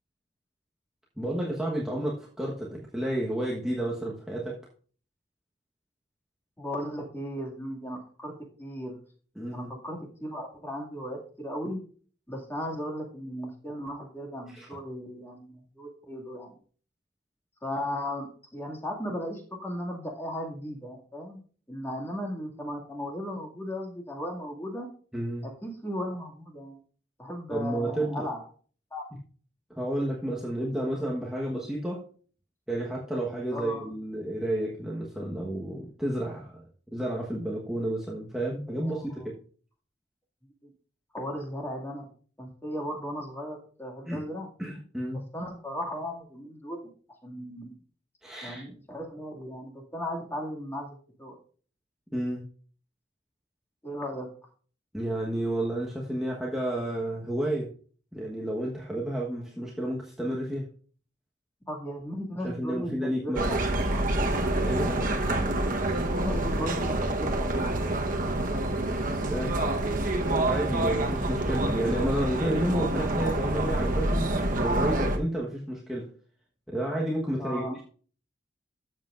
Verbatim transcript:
بقول لك يا صاحبي، انت عمرك فكرت انك تلاقي هواية جديدة مثلا في حياتك؟ بقول لك ايه يا زميلي، انا فكرت كتير. انا امم فكرت كتير وعلى فكره عندي هوايات كتير قوي. بس انا عايز اقول لك ان المشكله ان الواحد بيرجع من الشغل يعني مهدود حيله يعني. ف يعني ساعات ما بلاقيش طاقه ان انا ابدا اي حاجه جديده، يعني فاهم. إن انما ال- كم- كموهبه موجوده، قصدي كهوايه موجوده. امم اكيد في هوايه موجوده يعني. بحب طب ما آه، تبدأ. العب. هقول لك مثلا نبدأ مثلا بحاجة بسيطة. يعني حتى لو حاجة زي اه القراية كده مثلا، أو تزرع زرعة في البلكونة مثلا، فاهم؟ حاجات بسيطة كده. حوار الزرع ده انا كان فيا برضه وانا صغير، كنت بحب ازرع. بس امم انا الصراحه يعني اليومين دول عشان يعني مش عارف مالي يعني، بس انا عايز اتعلم اعزف جيتار. امم ايه رايك؟ يعني والله أنا شايف إن هي حاجة هواية. يعني لو أنت حاببها مفيش مشكلة، ممكن تستمر فيها. طب يا زميلي، في ناس شايف إن هي بتقول لي انت مفيدة ليك ازاي مثلا. إيه؟ في ناس بتقول لي انت ازاي اتعلمت. ازاي؟ لا عادي، ما فيش مشكلة. يعني أنا زي زي ما قلت لك كده، طالما هي عجباك وعجبك أنت مفيش مشكلة. لا عادي، ممكن ما اه تعجبنيش.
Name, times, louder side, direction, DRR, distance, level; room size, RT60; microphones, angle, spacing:
voice 1, 1.2-4.6 9.4-9.7 14.5-14.7 25.1-25.5 27.5-28.2 29.8-32.0 32.7-36.6 36.9-39.3 44.1-44.2 44.6-45.2 48.2-48.7 52.1-52.4 54.9-57.7 58.1-60.7 62.4-63.5 64.2-64.3 64.6-64.9 69.3-69.6 70.2-76.1 76.7-77.8, right 1 dB, 5° right, -4 dB, 1.3 m, -31 dB
voice 2, 6.6-8.3 8.6-9.0 9.5-11.8 12.3-16.5 17.6-21.4 21.7-24.9 25.4-26.8 27.2-28.4 28.9-29.1 33.5-33.9 38.8-39.3 40.6-40.7 41.1-42.1 42.4-44.5 45.1-46.9 47.2-47.8 48.4-51.4 53.8-54.3 61.7-63.6 63.9-64.1 64.7-65.6 66.2-68.0 77.4-77.8, equal, 15° left, 0 dB, 2.2 m, -36 dB
sound 1, 63.4-75.2, right 1 dB, 50° right, 1.1 m, -27 dB
13.5 x 7.6 x 2.5 m, 0.42 s
head